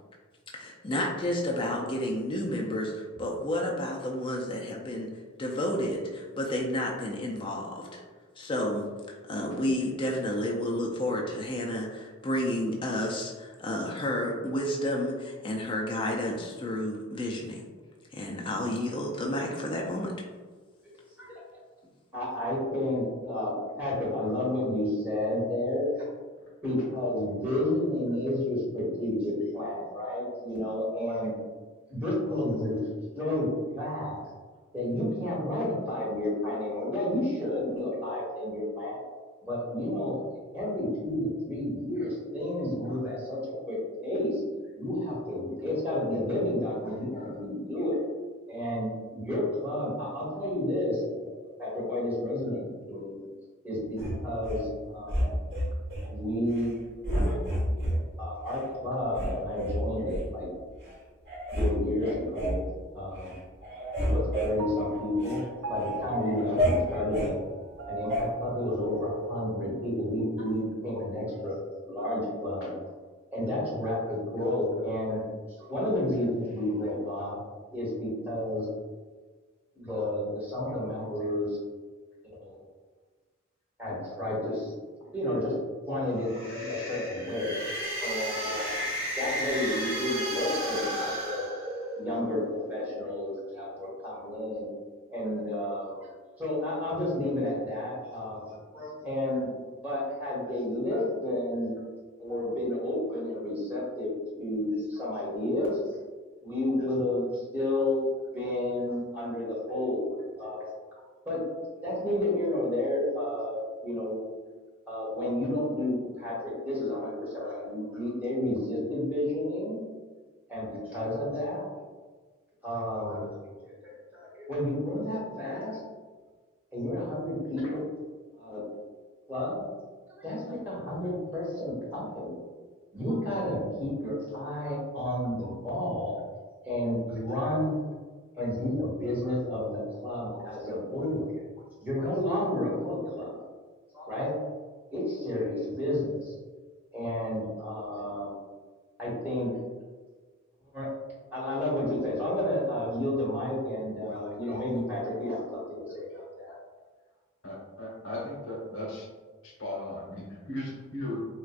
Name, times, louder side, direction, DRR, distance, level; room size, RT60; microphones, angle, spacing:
voice 1, 0.5-5.1 5.4-8.0 8.4-17.7 18.1-20.1, left 1 dB, 25° left, -1 dB, 0.4 m, -31 dB
voice 2, 21.0-21.4 22.1-26.0 26.6-31.3 31.9-32.8 33.1-34.2 34.7-39.0 39.4-44.4 44.7-48.0 48.5-51.3 51.6-53.2 53.6-55.4 56.1-56.7 57.2-57.8 58.2-60.5 61.5-62.7 62.9-63.3 64.1-67.4 67.9-71.6 71.9-72.7 73.3-75.3 75.6-77.4 77.7-78.7 79.7-81.6 82.4-82.6 83.8-84.7 85.0-85.5 85.9-87.6 88.0-88.7 89.2-91.5 92.0-92.4 92.7-94.7 95.1-96.1 96.4-99.5 99.8-101.8 102.2-104.1 104.4-106.0 106.4-108.1 108.3-110.7 111.2-114.2 114.9-119.8 120.5-121.7 122.6-123.3 123.6-125.8 126.7-127.8 128.4-128.6 129.3-129.6 130.1-132.4 132.9-136.1 136.6-137.8 138.3-141.2 141.8-143.3 143.9-144.3 144.9-146.3 146.9-148.3 149.0-149.5 150.7-150.9 151.3-156.6, left 1 dB, 10° right, -8 dB, 1.4 m, -31 dB
sound 1, 54.0-54.6 55.1-56.1 56.5-56.7 57.0-58.0 58.5-58.6 59.1-60.3 60.9-61.0 61.3-61.7 62.0-62.6 63.1-63.4 63.6-65.4 65.8-67.3 68.1-68.2, equal, 55° right, 1.1 m, -29 dB
Piano, 64.6-71.3, right 2 dB, 80° right, 0.6 m, -41 dB
Creepy Ghost Scream, 86.1-92.2, equal, 35° right, 1.3 m, -33 dB
voice 3, 157.4-159.1 159.4-161.2, left 1 dB, 70° left, -3 dB, 1.1 m, -37 dB
4.4 x 2.5 x 2.4 m, 1.4 s
head